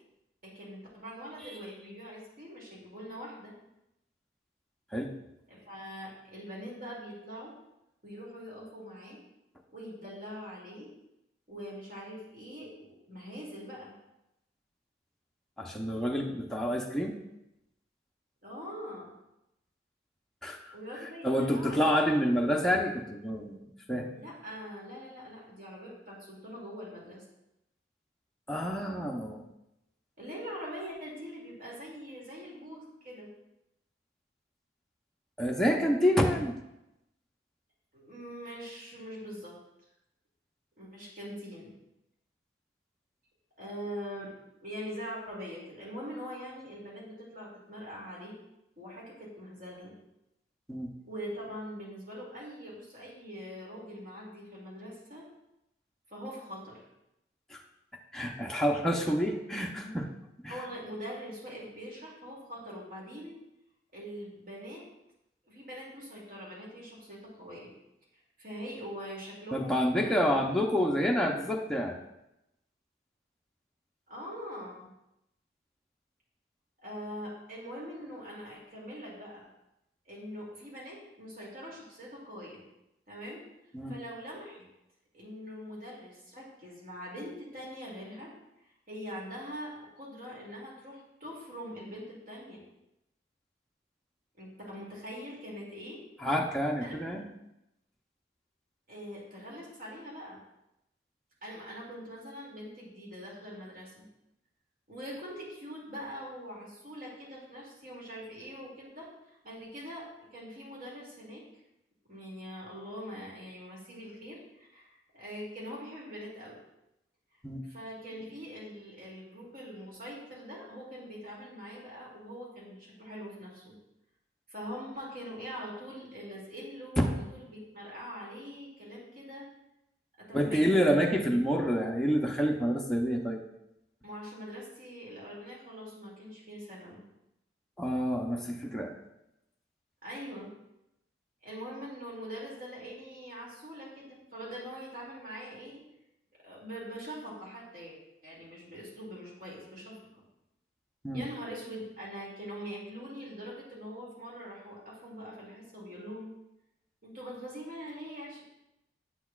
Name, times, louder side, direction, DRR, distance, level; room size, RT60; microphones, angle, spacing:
voice 1, 0.4-3.6 5.5-7.5 8.0-9.2 9.7-10.9 11.5-13.9 18.4-19.1 20.7-22.2 24.1-27.2 30.2-33.3 37.9-39.6 40.8-41.7 43.6-44.3 44.6-48.4 48.8-49.9 51.0-55.3 56.1-56.8 59.7-59.9 60.5-63.4 63.9-64.9 65.5-67.7 68.4-70.1 74.1-74.9 76.8-79.4 80.1-82.6 83.1-83.4 83.9-84.6 85.1-88.3 88.6-89.7 90.0-92.6 94.3-96.0 96.8-97.2 98.9-100.4 101.4-104.1 104.9-111.6 112.1-116.6 117.6-123.8 124.5-129.5 130.2-130.8 134.0-137.0 140.0-140.5 141.4-145.8 146.4-147.9 148.2-150.2 151.1-156.3 157.0-158.4, equal, 55° right, -4 dB, 2.4 m, -43 dB
voice 2, 15.6-17.2 20.4-20.7 21.2-24.1 28.5-29.5 35.4-36.6 50.7-50.9 57.5-57.6 58.1-60.1 60.4-60.6 69.5-71.9 83.7-83.9 96.2-97.2 117.4-117.6 127.0-127.1 130.3-133.4 137.8-139.0 151.0-151.2, equal, ahead, -1 dB, 0.5 m, -28 dB
8.1 x 6.4 x 2.4 m, 0.88 s
head